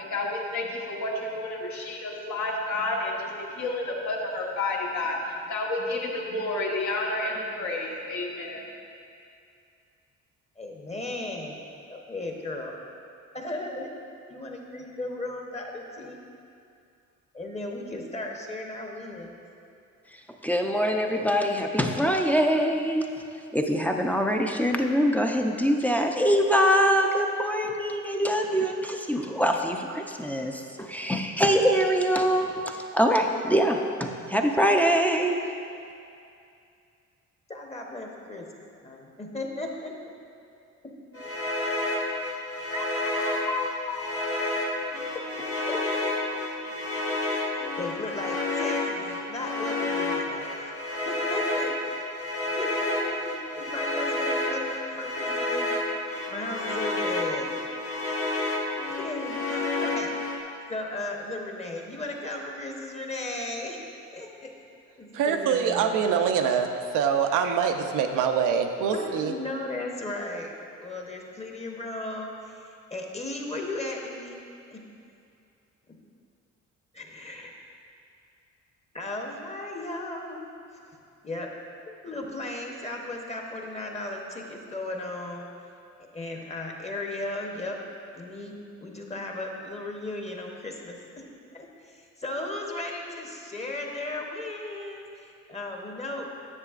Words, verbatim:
God, we thank you for what you're doing in Rashida's life, God, and just the healing of her body, God. God, we give you the glory, the honor, and the praise. Amen. Amen. Go ahead, girl. You want to greet the room, Doctor T? And then we can start sharing our wins. Good morning, everybody. Happy Friday. If you haven't already shared the room, go ahead and do that. Eva, good morning. I love you. I miss you. Ooh, I'll see you for Christmas. Hey, Ariel. All right. Yeah. Happy Friday. Y'all got planned for Christmas. Prayerfully, I'll be in Atlanta, so I might just make my way. We'll see. No, that's right. Well, there's plenty of room. And E, where you at? Ohio. Yep. Little plane. Southwest got forty-nine dollars tickets going on. And uh, area, yep. Me, we just gonna have a little reunion on Christmas. So who's ready to share their wins? Uh, we know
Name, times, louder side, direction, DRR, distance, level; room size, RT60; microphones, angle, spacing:
voice 1, 0.0-5.2 5.5-8.7, left 2 dB, 70° left, -2 dB, 1.3 m, -30 dB
voice 2, 10.6-11.6 11.9-12.7 13.3-13.9 14.3-16.2 17.3-19.4 37.5-40.0 42.7-44.2 45.1-45.2 45.7-46.1 47.8-50.5 51.1-51.9 52.5-55.7 56.3-57.6 59.0-60.1 60.7-63.8 64.1-64.5 65.0-65.8 68.9-70.5 70.8-74.4 74.7-74.8 75.9-76.0 76.9-77.5 78.9-81.0 81.2-81.5 81.9-85.5 86.0-87.8 88.1-88.5 88.8-91.2 91.5-96.3, left 2 dB, 20° left, 1 dB, 0.9 m, -36 dB
voice 3, 20.4-23.1 23.5-35.4, equal, 5° left, 2 dB, 0.5 m, -24 dB
sound 1, 41.1-60.4, left 2 dB, 50° left, 1.3 m, -30 dB
voice 4, 65.1-69.4, right 7 dB, 90° right, 5 dB, 0.6 m, -24 dB
9.8 x 7.4 x 2.4 m, 2.5 s
cardioid pair, 90°, 30 cm